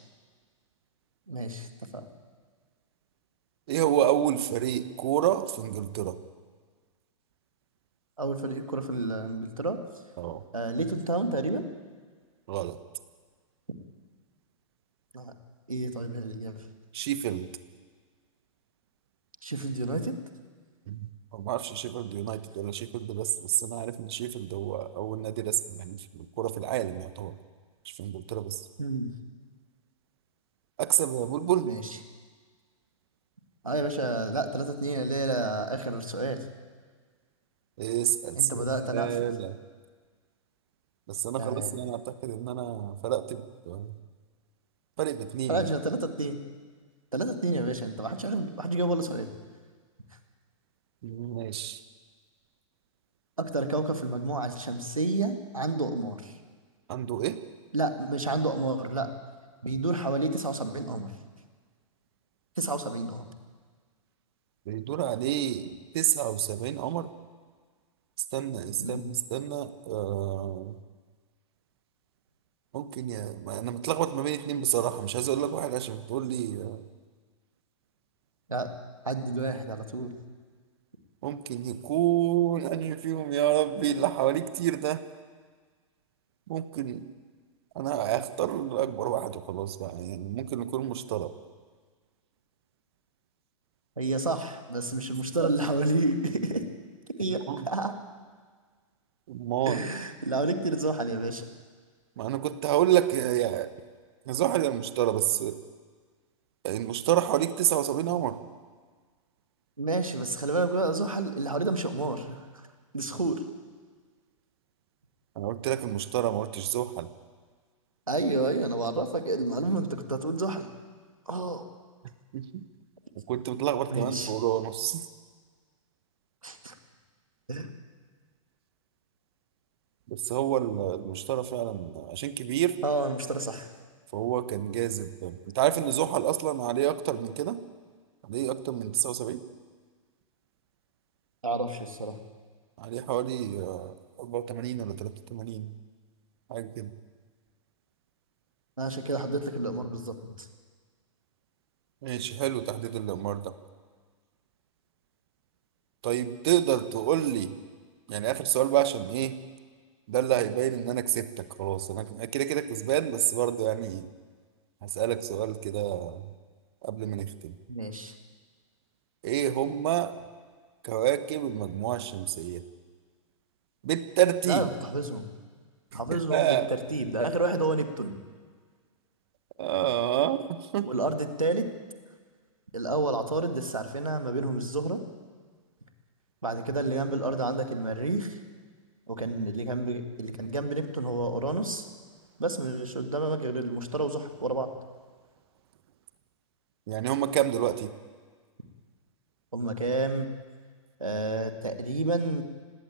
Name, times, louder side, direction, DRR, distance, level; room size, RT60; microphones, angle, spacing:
voice 1, 1.3-1.7 1.9-2.1 8.2-9.8 10.5-11.7 15.1-15.3 15.7-16.5 19.4-20.2 28.8-29.1 31.6-31.8 33.6-36.4 38.4-39.2 41.4-41.7 45.5-46.4 47.1-49.3 53.4-56.3 57.7-59.1 59.6-61.1 62.6-63.3 68.8-69.1 78.5-78.7 79.0-80.1 94.0-96.7 97.2-97.9 99.7-101.4 109.8-112.4 112.9-113.4 118.1-120.7 121.3-121.6 123.9-124.3 126.4-126.7 127.5-127.7 132.8-133.7 141.4-142.2 148.8-150.5 167.7-168.1 174.5-175.3 175.9-178.1 180.8-181.7 182.7-185.0 186.4-188.4 189.1-191.9 192.4-194.7 199.5-200.3 201.0-202.4, right 2 dB, 85° right, 8 dB, 2.0 m, -30 dB
voice 2, 3.7-6.2 10.2-10.4 12.5-12.8 16.9-17.5 20.9-27.4 27.8-28.7 30.8-31.7 37.8-39.6 41.1-43.9 45.0-45.6 51.0-51.8 56.9-57.4 64.7-65.7 65.9-67.1 68.3-70.8 72.7-76.8 81.2-85.0 86.5-87.0 87.7-91.3 95.4-95.7 97.5-97.7 99.3-99.8 102.2-103.7 104.3-105.6 106.6-108.4 115.4-117.1 122.3-122.6 123.3-125.0 130.1-132.8 134.1-137.6 138.2-139.4 142.8-145.7 146.5-146.9 152.0-153.5 156.0-157.6 158.1-159.4 160.1-164.1 164.8-166.3 166.8-167.5 169.2-170.2 170.8-172.6 173.8-174.7 176.1-176.7 179.6-180.9 196.9-197.9, right 12 dB, 50° right, 14 dB, 1.3 m, -29 dB
19.0 x 17.5 x 8.8 m, 1.6 s
figure-of-eight pair, 110°, 17 cm